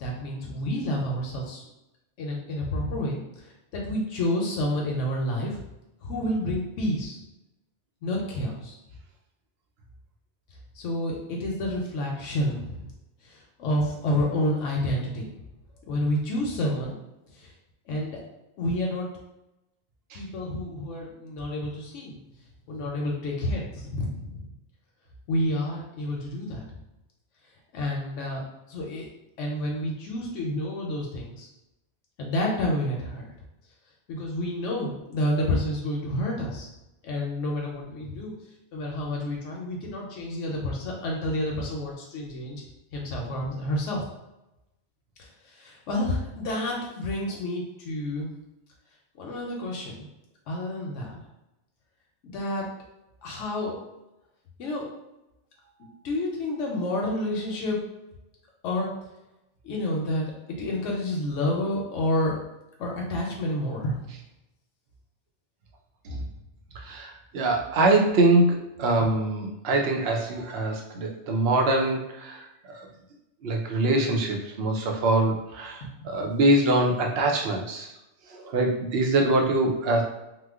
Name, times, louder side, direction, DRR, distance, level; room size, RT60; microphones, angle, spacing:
voice 1, 0.0-1.6 2.2-5.6 6.0-7.2 8.0-8.8 10.7-12.9 13.2-15.3 15.9-17.0 17.3-17.5 17.9-18.2 18.6-19.1 20.1-22.2 22.7-24.4 25.3-26.6 27.7-28.4 28.7-29.1 29.4-31.5 32.2-33.2 34.1-36.7 37.0-38.3 38.7-42.6 42.9-44.0 45.2-48.3 49.1-50.1 50.5-51.2 52.2-52.7 53.2-53.8 54.6-54.9 56.0-57.8 58.6-58.9 59.6-60.3 60.6-62.4 62.8-64.0 69.0-69.1 75.8-75.9, left 1 dB, 90° left, -2 dB, 1.0 m, -29 dB
voice 2, 66.8-72.9 73.4-77.9 78.3-80.0, right 2 dB, 65° right, 1 dB, 0.8 m, -24 dB
2.9 x 2.1 x 3.4 m, 0.92 s
omnidirectional pair, 1.2 m